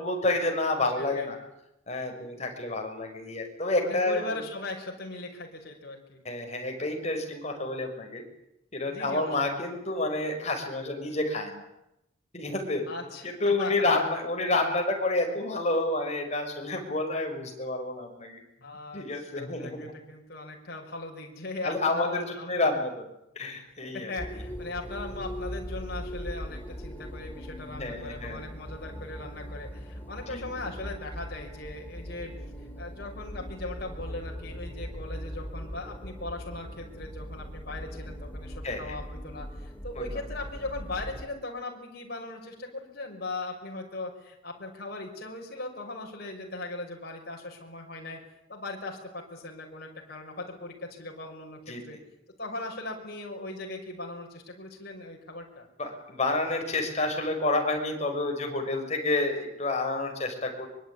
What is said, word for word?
বলতে থাকে যে, "না ভালো লাগে না। হ্যাঁ, তুমি থাকলে ভালো লাগে।" এই আরকি। তবে মানে একটা পরিবারের সবাই একসাথে মিলে খাইতে চাইতো আরকি। হ্যাঁ, হ্যাঁ, একটা ইন্টারেস্টিং কথা বলি আপনাকে। সেটা জি, হচ্ছে জি, আমার মা অবশ্যই। কিন্তু মানে খাসির মাংস নিজে খায় না। ঠিক আছে? আচ্ছা। কিন্তু উনি রান্না উনি রান্নাটা করে এত ভালো মানে এটা আসলে বলায় বুঝতে পারব না আপনাকে। ঠিক আছে? আচ্ছা, যাক এটা কিন্তু অনেকটা ভালো দিক যে খালি আপনার আমাদের আম্মু জন্যই আপনার রান্না করে। এই হ্যাঁ, আরকি। মানে আপনার আম্মু আপনাদের জন্য আসলে অনেকটা চিন্তা করে এই বিষয়টা রান্না হ্যাঁ, করে এবং হ্যাঁ। অনেক মজাদার করে রান্না করে। অনেকটা জি। সময় আসলে দেখা যায় যে এই যে আ যখন আপনি যেমনটা বললেন আরকি ওই যে কলেজে যখন বা আপনি পড়াশোনার ক্ষেত্রে যখন আপনি বাইরে ছিলেন তখন এসব হ্যাঁ, খাওয়া হ্যাঁ। হইতো না। তো ওই হইতো না। ক্ষেত্রে আপনি যখন বাইরে ছিলেন তখন আপনি কি বানানোর চেষ্টা করেছেন? বা আপনি হয়তো আপনার খাওয়ার ইচ্ছা হয়েছিল তখন আসলে এই যে দেখা গেল যে বাড়িতে আসার সময় হয় নাই বা বাড়িতে আসতে পারতেছেন না কোনো একটা কারণে। হয়তো পরীক্ষা ছিল বা অন্যান্য জি, ক্ষেত্রে। জি। তো তখন আসলে আপনি ওই জায়গায় কি বানানোর চেষ্টা করেছিলেন ওই খাবারটা? বা বানানোর চেষ্টা আসলে করা হয়নি। তবে ওই যে হোটেল থেকে একটু আনানোর চেষ্টা কর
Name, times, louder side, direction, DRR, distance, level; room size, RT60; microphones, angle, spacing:
voice 1, 0.0-1.4 1.9-4.2 6.2-8.2 8.7-11.7 12.3-12.8 13.2-18.4 18.9-19.9 21.6-22.9 23.4-24.1 27.7-28.5 30.3-30.4 38.6-39.0 40.0-40.1 51.7-51.8 55.8-60.7, left 2 dB, 30° left, 3 dB, 5.8 m, -29 dB
voice 2, 1.0-1.3 3.8-6.2 8.9-9.4 12.9-13.9 18.6-22.7 23.6-32.3 32.6-48.2 48.5-52.0 52.4-55.7, left 2 dB, 50° left, 0 dB, 5.9 m, -39 dB
sound 1, 24.2-41.2, equal, 10° left, 2.8 m, -40 dB
24.0 x 23.5 x 9.9 m, 0.85 s
head